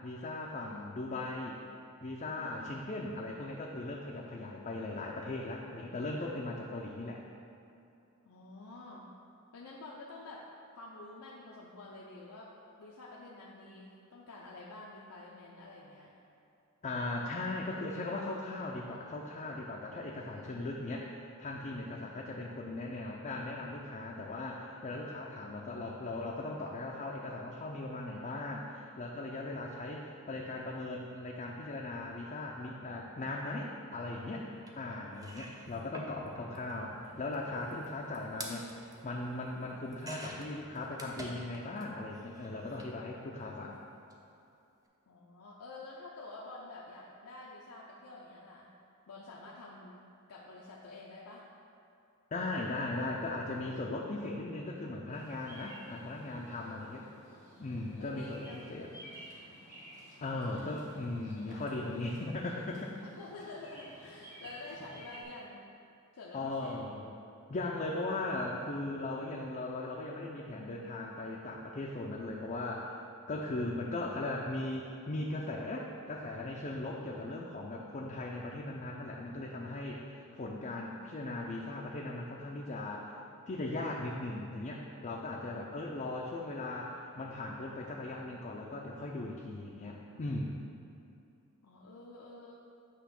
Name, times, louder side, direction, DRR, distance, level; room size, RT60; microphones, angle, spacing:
voice 1, 0.0-1.6 2.0-7.2 16.8-21.1 21.4-34.4 34.8-43.8 52.3-57.0 57.6-58.9 60.2-62.9 66.3-67.1 67.5-73.0 73.3-83.1 83.5-90.6, left 2 dB, 35° left, -2 dB, 0.5 m, -38 dB
voice 2, 2.4-3.3 8.2-9.1 9.5-10.5 10.8-12.5 12.8-16.1 20.0-20.9 45.1-48.7 49.1-50.0 50.3-51.5 56.6-56.7 58.0-59.1 60.3-60.8 63.2-65.7 66.1-66.8 91.6-92.5, left 2 dB, 80° left, -4 dB, 0.6 m, -49 dB
sound 1, 34.7-34.8 35.1-41.9 42.1-42.9 44.0-44.1 44.4-44.5, right 1 dB, 15° right, 0.6 m, -48 dB
Bird vocalization bird call bird song, 55.1-65.2, right 1 dB, 35° right, 1.6 m, -54 dB
8.2 x 3.0 x 5.9 m, 2.7 s
head